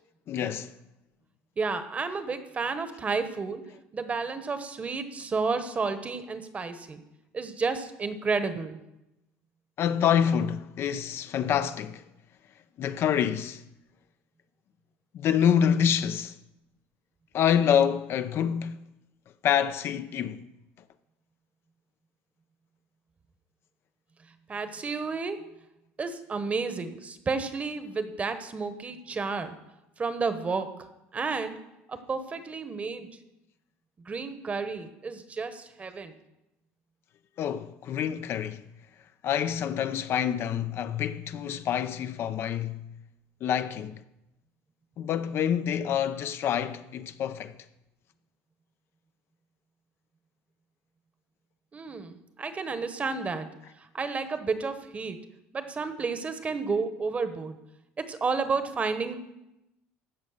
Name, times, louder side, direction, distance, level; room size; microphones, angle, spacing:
voice 1, 0.3-0.7 9.8-12.0 12.8-13.6 15.1-16.4 17.3-18.8 19.4-20.5 37.4-38.6 39.2-42.9 43.4-44.0 45.0-47.5, left 9 dB, 50° left, 0.5 m, -27 dB
voice 2, 1.6-3.6 3.9-7.0 7.3-8.8 24.5-25.4 26.0-29.6 30.0-30.7 31.1-31.6 31.9-33.1 34.0-36.2 51.7-53.5 53.8-55.2 55.5-57.6 58.0-59.2, right 4 dB, 25° right, 1.1 m, -31 dB
15.0 x 5.1 x 6.5 m
supercardioid pair, 105°, 5 cm